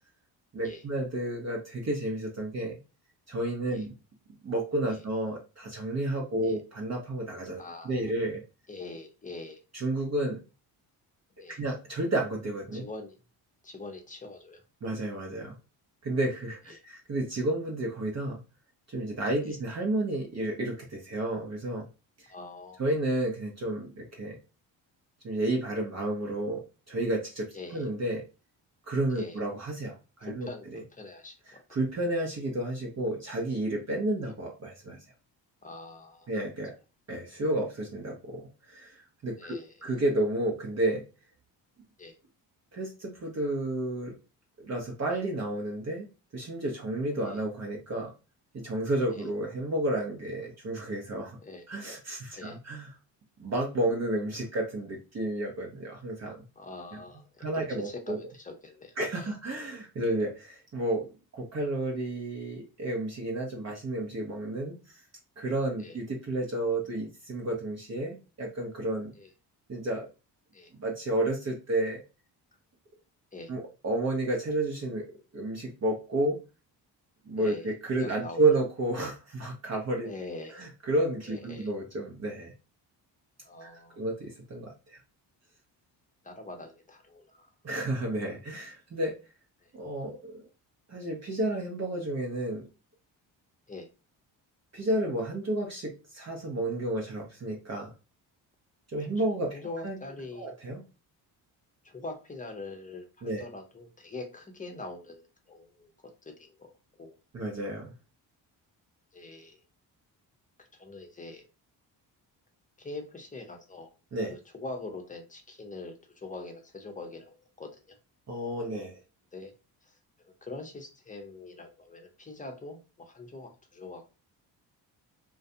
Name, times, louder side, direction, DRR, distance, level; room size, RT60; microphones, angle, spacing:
voice 1, 0.5-2.8 3.3-3.9 4.4-7.6 7.8-8.4 9.7-10.4 11.6-12.8 14.8-15.5 16.0-18.4 18.9-21.9 22.8-24.4 25.2-28.2 28.9-30.8 31.5-35.0 36.3-36.7 37.1-41.0 42.7-44.1 44.6-46.0 46.3-48.1 48.5-51.4 51.7-52.9 53.4-56.4 56.9-57.0 57.4-58.2 59.0-61.1 61.3-65.0 65.4-69.1 69.7-70.1 70.8-72.0 73.5-75.0 75.3-76.4 77.3-80.1 80.5-82.5 83.6-85.0 87.6-89.1 89.7-90.4 90.9-92.6 94.7-97.9 98.9-99.6 99.8-100.0 100.3-100.8 103.2-103.4 107.3-107.9 114.1-114.3 118.3-119.0, right 1 dB, 35° right, -1 dB, 0.8 m, -31 dB
voice 2, 7.6-8.0 8.7-9.6 11.4-11.6 12.7-13.2 13.6-14.6 16.7-16.8 19.5-19.6 22.3-22.8 27.5-27.9 29.1-29.4 30.2-30.7 30.9-31.6 35.6-36.3 39.4-39.9 42.0-42.2 47.2-47.4 49.1-49.3 51.4-51.6 52.3-52.6 56.6-58.9 59.2-59.3 65.8-66.0 69.2-69.3 70.5-70.7 73.3-73.5 77.4-77.7 78.0-78.4 80.0-80.6 81.2-81.7 83.4-84.1 86.2-87.5 89.6-89.7 93.7-93.9 99.2-99.3 99.5-100.5 101.8-105.9 106.2-106.7 107.0-107.1 109.1-109.6 110.6-111.5 112.8-113.9 114.3-117.9 119.3-119.5 119.9-120.0 120.4-124.0, left 3 dB, 15° left, 4 dB, 0.7 m, -43 dB
2.3 x 2.2 x 2.7 m, 0.31 s
supercardioid pair, 55°, 47 cm